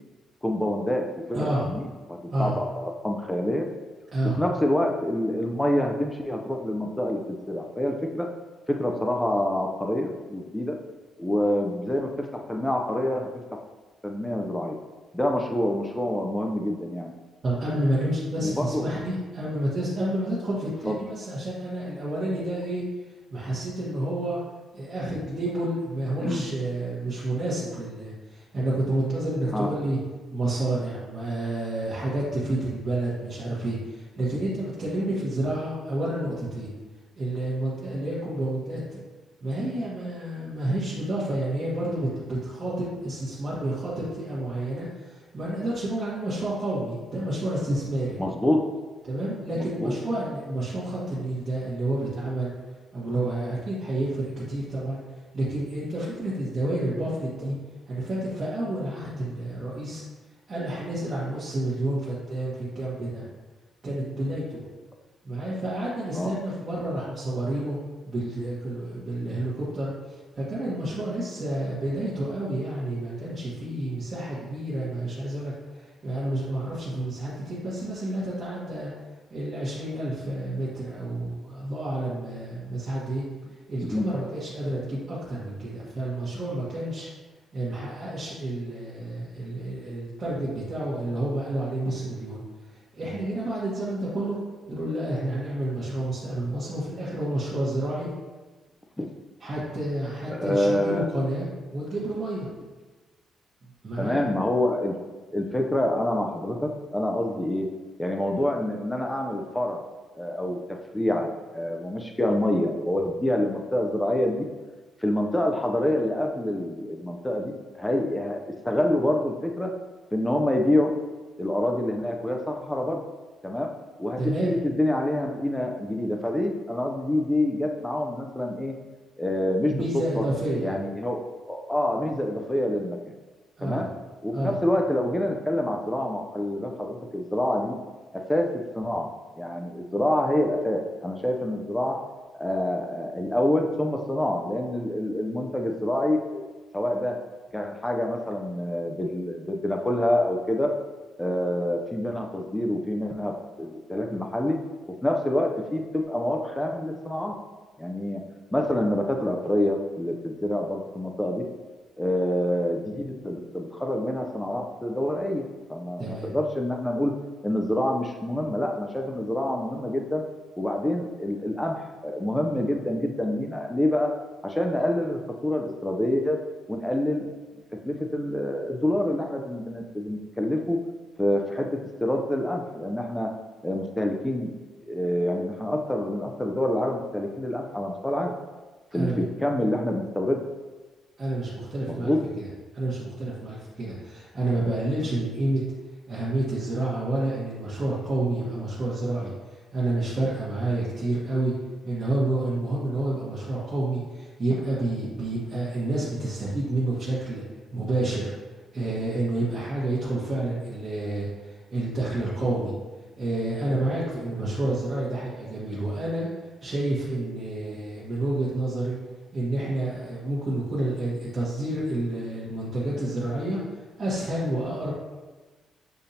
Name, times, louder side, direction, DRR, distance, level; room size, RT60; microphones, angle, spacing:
voice 1, 0.4-3.6 4.4-8.3 8.7-10.7 11.2-13.3 14.0-14.7 15.1-17.1 18.4-19.0 20.8-21.0 26.2-26.5 29.5-29.7 48.2-48.6 49.5-49.9 66.1-66.4 83.8-84.1 99.0-99.1 100.3-101.0 104.0-105.0 105.3-106.6 106.9-107.7 108.0-109.8 110.2-114.5 115.0-119.7 120.1-120.9 121.4-123.0 123.4-123.7 124.0-128.7 129.2-130.3 130.6-131.2 131.5-133.0 133.6-133.9 134.2-137.7 138.3-138.5 138.8-139.1 139.4-142.0 142.3-146.4 146.7-147.2 147.5-150.7 151.2-154.6 155.0-157.3 157.8-158.2 158.5-161.4 162.0-167.1 167.4-170.2 170.6-174.1 174.4-176.4 176.7-177.3 177.8-180.8 181.2-183.3 183.6-184.5 184.8-188.3 188.9-189.1 189.4-190.4 191.9-192.2, left 1 dB, 10° left, 2 dB, 0.4 m, -27 dB
voice 2, 17.4-22.8 23.3-24.4 24.7-30.0 30.3-36.7 37.2-39.0 39.4-48.2 49.0-52.5 52.9-55.0 55.3-57.6 57.9-60.1 60.5-63.3 63.8-64.6 65.2-67.8 68.0-69.9 70.4-78.9 79.3-83.2 83.7-87.1 87.5-92.4 92.9-94.4 94.7-98.1 99.4-102.5 103.8-104.2 124.2-124.5 129.7-130.8 133.6-133.8 134.3-134.5 166.0-166.3 188.9-189.2 191.2-192.1 192.4-192.5 192.7-195.6 196.1-199.3 199.7-201.5 201.8-207.4 207.7-208.3 208.7-212.7 213.2-216.3 216.6-219.0 219.3-223.6 224.0-224.9, right 1 dB, 40° right, -9 dB, 1.1 m, -29 dB
6.8 x 2.7 x 2.7 m, 1.3 s
cardioid pair, 90°, 0 cm